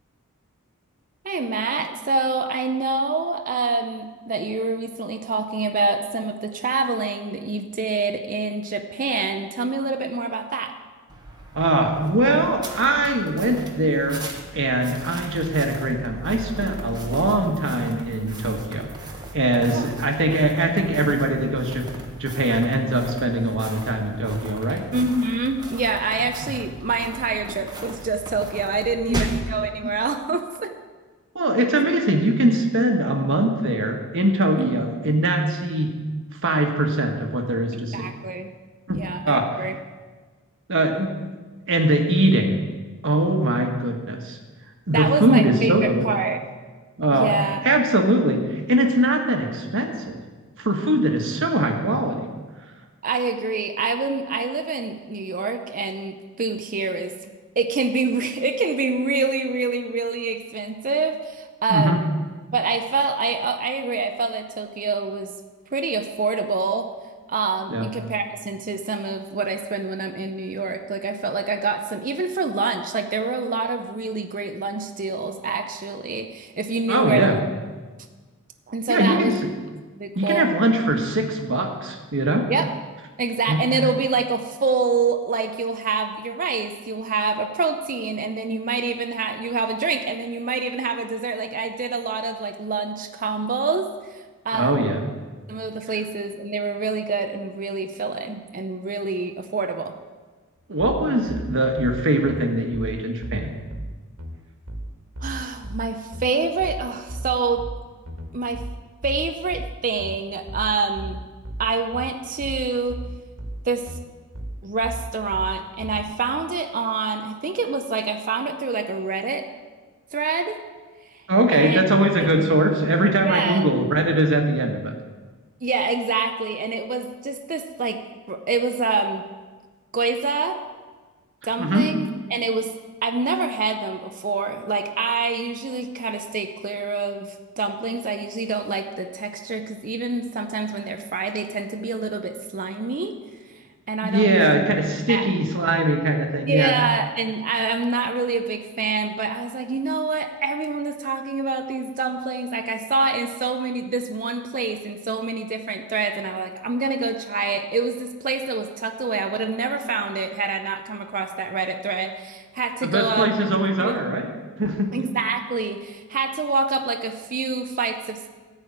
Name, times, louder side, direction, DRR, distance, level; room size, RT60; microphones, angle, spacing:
voice 1, 1.2-10.7 19.6-19.9 24.9-30.7 34.6-34.7 35.0-35.2 37.7-38.5 38.9-39.7 44.9-46.4 47.1-47.6 53.0-57.1 57.6-62.1 62.5-65.3 65.7-66.9 67.3-77.4 78.7-79.4 80.0-80.6 82.5-82.7 83.2-93.8 94.4-94.9 95.5-99.9 105.2-107.7 108.3-108.6 109.0-111.2 111.6-113.0 113.6-113.9 114.6-119.5 120.1-120.6 121.5-121.8 123.2-123.6 125.6-128.0 128.3-129.3 129.9-130.6 131.4-132.7 133.0-143.1 143.5-144.6 145.1-145.3 146.5-163.3 163.8-164.0 164.9-168.3, right 4 dB, 40° right, 6 dB, 0.6 m, -26 dB
Walking on Snow, 11.1-29.5, right 1 dB, 20° right, 1.2 m, -37 dB
voice 2, 11.5-14.2 14.5-18.9 19.3-21.9 22.2-24.8 29.0-29.3 31.3-35.9 36.4-38.1 38.9-39.7 40.7-41.2 41.7-42.6 43.0-44.4 44.9-46.1 47.0-47.3 47.6-50.2 50.6-52.3 61.7-62.0 67.7-67.9 76.9-77.4 78.9-79.3 80.1-82.5 83.5-83.6 94.5-95.0 100.7-103.5 121.3-124.9 131.6-131.9 144.0-146.7 162.8-164.3 164.6-164.9, right 1 dB, 60° right, 4 dB, 1.4 m, -21 dB
sound 1, 100.8-116.0, right 1 dB, 90° right, 1.7 m, -35 dB
13.5 x 4.9 x 8.7 m, 1.3 s
head